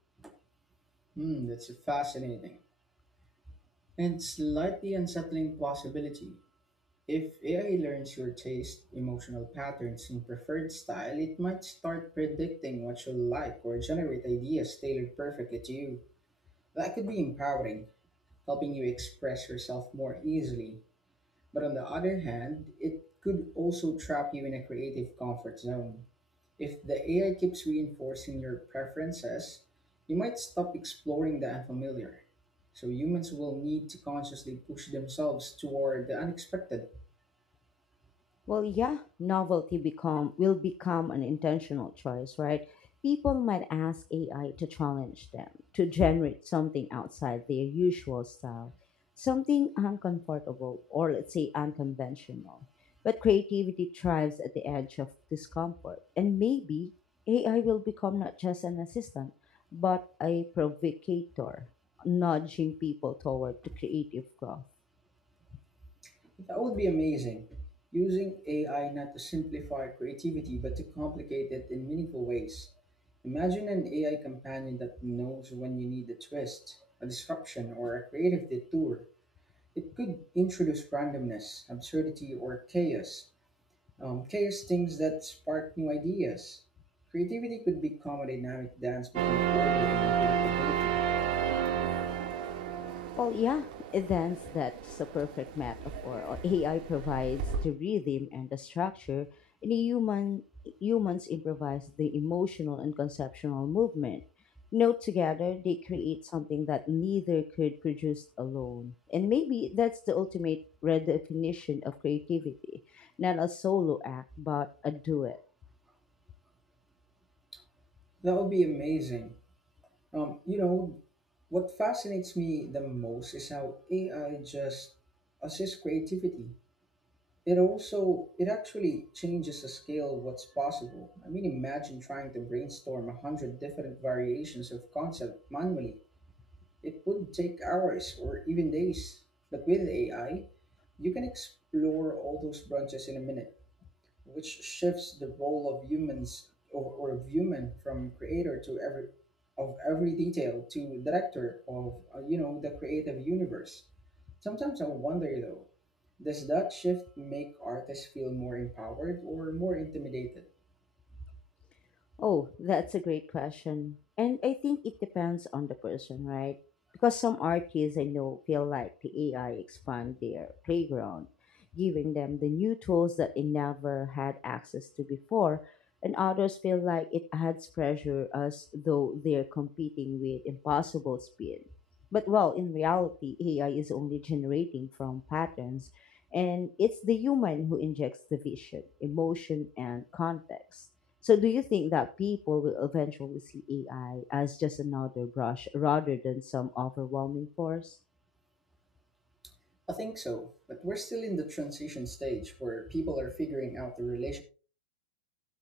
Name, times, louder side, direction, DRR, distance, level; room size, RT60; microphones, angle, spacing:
voice 1, 1.1-2.6 4.0-6.4 7.1-16.0 16.7-17.8 18.5-20.8 21.5-23.0 23.2-26.0 26.6-29.6 30.1-32.2 32.7-36.8 40.1-40.2 66.5-67.4 67.9-72.7 73.2-79.0 79.7-83.2 84.0-86.6 87.1-91.0 117.5-117.6 118.2-119.3 120.1-121.0 121.5-124.9 125.4-126.5 127.5-135.9 136.8-139.2 139.5-140.4 141.0-143.5 144.3-146.4 146.7-149.1 149.6-153.8 154.4-155.6 156.2-160.4 199.9-204.4, right 1 dB, 5° right, 3 dB, 3.2 m, -34 dB
voice 2, 38.5-45.5 45.7-48.7 49.2-52.6 53.0-55.1 55.3-56.9 57.3-59.3 59.7-61.6 62.0-64.6 93.2-95.7 96.0-99.3 99.6-100.4 100.8-104.2 104.7-110.6 110.8-112.5 112.9-115.4 162.2-164.8 165.1-166.5 167.0-175.8 176.0-181.6 182.1-190.9 191.2-198.0, left 8 dB, 20° left, 13 dB, 0.8 m, -31 dB
sound 1, 89.1-97.6, right 8 dB, 60° right, 3.2 m, -31 dB
17.5 x 7.5 x 2.9 m, 0.37 s
hypercardioid pair, 135°, 5 cm